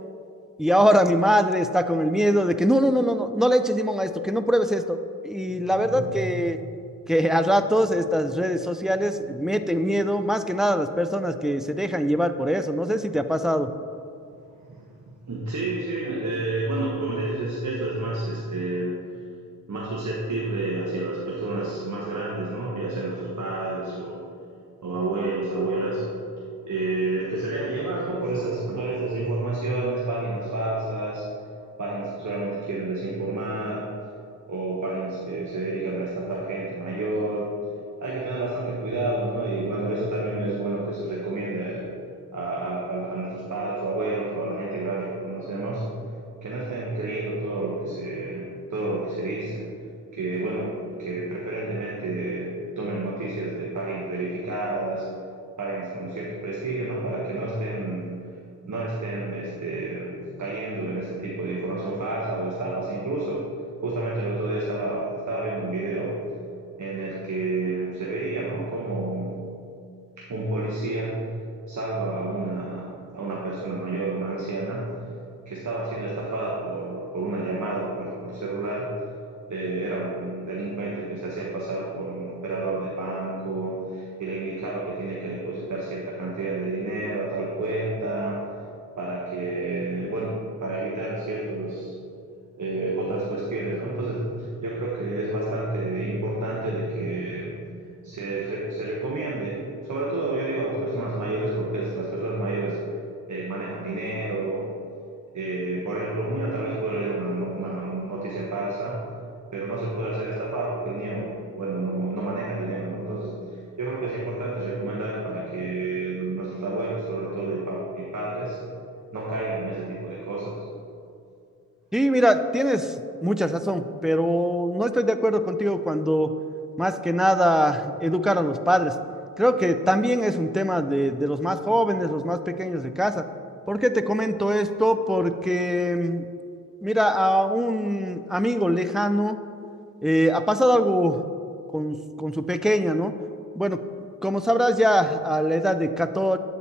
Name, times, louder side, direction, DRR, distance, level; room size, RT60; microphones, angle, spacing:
voice 1, 0.6-5.0 5.2-6.6 7.1-13.7 121.9-122.9 123.2-126.3 126.8-128.9 129.4-133.2 133.7-136.3 136.8-139.4 140.0-141.2 141.7-143.1 143.6-143.8 144.2-146.4, equal, ahead, 9 dB, 0.3 m, -22 dB
voice 2, 5.5-6.4 9.5-9.6 14.3-14.4 14.8-14.9 15.2-18.9 19.7-24.2 24.8-26.0 26.7-31.2 31.8-33.9 34.5-37.5 38.0-41.8 42.3-45.9 46.4-49.7 50.1-55.1 55.6-58.1 58.6-63.4 63.8-66.2 66.8-69.4 70.3-71.2 71.7-74.9 75.5-78.9 79.5-88.4 89.0-90.3 90.6-91.9 92.6-102.8 103.3-104.6 105.3-109.0 109.5-111.3 111.6-113.3 113.8-118.6 119.1-120.6, right 2 dB, 55° right, -4 dB, 1.2 m, -29 dB
8.4 x 4.4 x 4.2 m, 2.3 s
cardioid pair, 55°, 35 cm